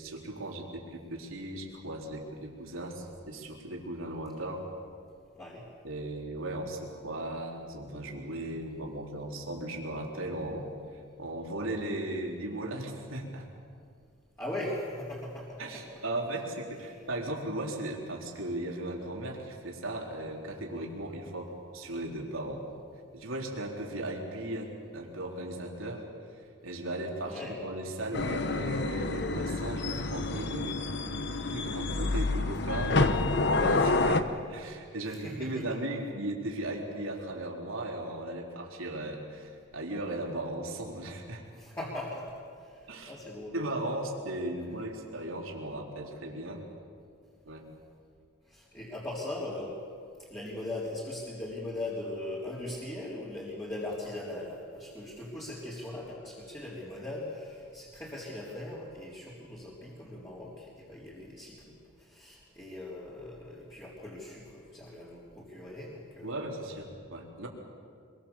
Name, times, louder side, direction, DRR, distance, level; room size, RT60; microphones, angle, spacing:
voice 1, 0.0-4.6 5.8-6.8 7.0-13.5 15.6-21.5 21.7-22.6 23.1-31.2 31.5-41.5 42.9-43.2 43.5-46.6 47.5-47.7 66.2-67.5, right 1 dB, 80° right, -1 dB, 3.9 m, -37 dB
voice 2, 14.4-15.8 27.3-27.5 35.2-35.6 41.6-43.6 48.5-49.8 50.2-61.6 62.0-66.5, left 1 dB, 15° left, -7 dB, 3.8 m, -39 dB
sound 1, 28.1-34.2, left 3 dB, 55° left, 1.0 m, -28 dB
26.0 x 23.0 x 7.3 m, 2.3 s
head